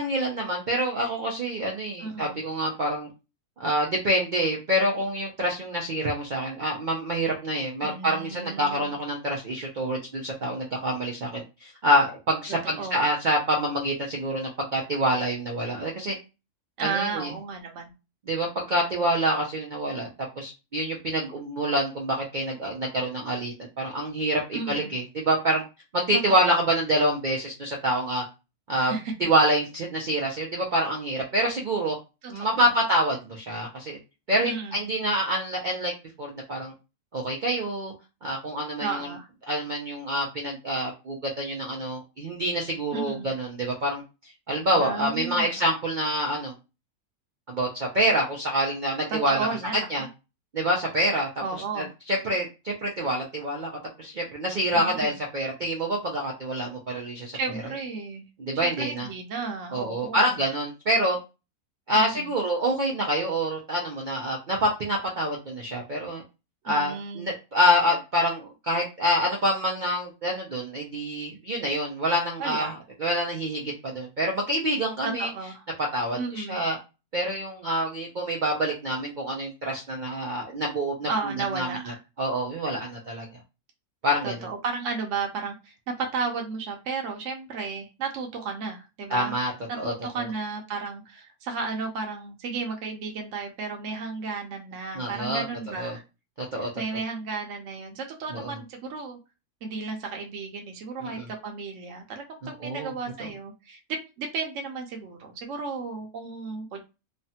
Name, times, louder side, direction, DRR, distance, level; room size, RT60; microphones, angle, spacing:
voice 1, 0.0-3.1 3.6-16.1 16.8-17.3 18.3-20.1 20.4-25.6 25.9-28.2 28.7-28.9 29.2-32.0 32.3-34.0 34.3-35.9 36.2-36.7 37.1-37.9 38.2-39.1 39.5-44.0 44.5-46.5 47.5-49.5 49.9-50.1 50.5-51.3 51.8-53.7 54.0-57.4 58.4-59.1 59.7-61.2 61.9-66.2 66.6-75.3 75.9-76.8 77.1-81.1 81.5-83.4 84.0-84.5 89.1-89.5 89.8-90.3 94.9-95.4 95.8-96.0 96.4-96.7 98.3-98.5 101.0-101.3 102.4-102.9, equal, 85° right, -1 dB, 0.4 m, -26 dB
voice 2, 2.0-2.4 7.8-8.9 12.5-13.0 16.8-17.9 24.5-24.9 26.1-26.6 28.7-29.1 32.2-32.8 34.5-34.9 38.8-39.3 42.9-43.3 44.8-45.6 49.1-50.1 51.4-51.9 54.7-55.2 57.3-58.3 58.5-60.3 61.9-62.3 66.6-67.3 72.4-72.7 75.0-75.6 76.1-76.6 81.1-82.0 84.2-89.3 89.7-96.0 96.5-99.2 99.6-106.8, right 4 dB, 65° right, 2 dB, 0.9 m, -33 dB
3.2 x 2.1 x 2.7 m, 0.28 s
omnidirectional pair, 1.6 m